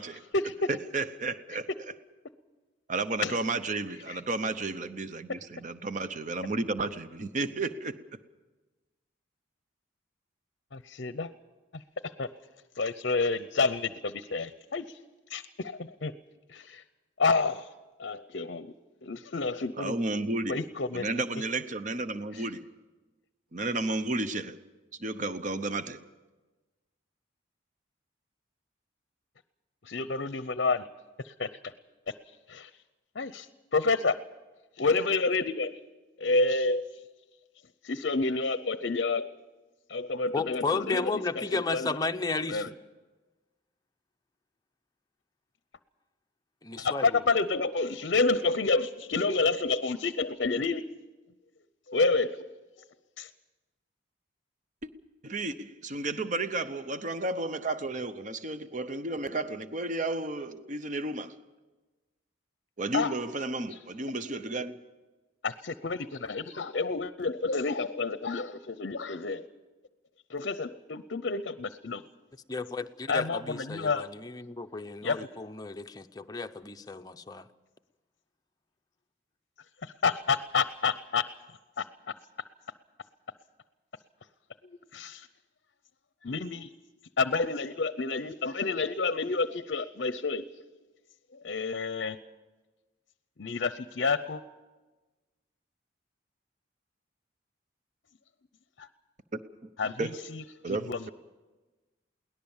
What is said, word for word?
Alafu anatoa macho hivi, anatoa macho hivi like this, like this, anatoa macho hivi, anamulika macho hivi. Aksida. Kwa Israel savage kabisa yani. Ah, acha Mungu. Au mwambuli. Unaenda kwenye lecture, unaenda na mwambuli. Unaenda na mwambuli shehe. Sio ukaoga mate. Usije karudi umelawani. Nice. Professor, whenever you are ready bwana. Eh, sisi wageni wako, wateja wako. Au kama tunataka kwa hiyo mmo mnapiga masaa manne ya lishe. Ni swali. Hata pale utakapo tunaweza tukapiga kidogo alafu tukapumzika tukajadili. Wewe P, si ungetupa recap watu wangapi wamekatwa leo huko? Nasikia watu wengine wamekatwa, ni kweli au hizo ni rumors? Wajumbe wamefanya mambo, wajumbe sio watu gani? Ati kweli tena. Hebu hebu wewe tupate recap kwanza kabla professor ujitozee. Professor, tupe recap basi kidogo. Sijafuatilia kabisa jamani, mimi niko kwenye no reform no elections. Sijafuatilia kabisa hayo maswala. Mimi ambaye ninajua ninajua ambaye ninajua ameniwa kichwa Viceroy. Eh ni rafiki yako. Habisi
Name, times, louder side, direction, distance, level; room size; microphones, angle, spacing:
voice 1, 0.7-1.7 2.9-8.0 19.8-20.6 20.9-22.6 23.5-24.6 25.0-26.0 55.2-61.3 62.8-64.8 99.3-99.4 100.0-100.1 100.6-101.1, right 2 dB, 40° right, 0.8 m, -32 dB
voice 2, 10.7-11.3 11.7-12.3 12.8-15.0 15.3-16.1 16.5-16.8 17.2-17.7 18.0-18.7 19.0-19.9 20.5-21.2 22.3-22.5 29.9-30.9 31.2-31.5 32.5-32.7 33.2-33.5 33.7-34.1 34.8-35.8 36.2-36.9 37.8-39.3 39.9-41.9 42.5-42.7 46.8-50.9 51.9-52.5 53.2-53.3 62.9-63.1 63.7-63.8 65.4-69.5 70.3-72.0 73.1-74.0 75.0-75.2 79.8-81.2 81.8-81.9 84.6-85.3 86.2-86.7 87.2-90.5 91.3-92.2 93.4-94.4 98.8-98.9 99.8-101.1, left 3 dB, 55° left, 0.6 m, -29 dB
voice 3, 40.3-42.7 46.6-47.2 72.5-77.5, left 3 dB, 20° left, 0.6 m, -33 dB
22.5 x 18.0 x 7.2 m
head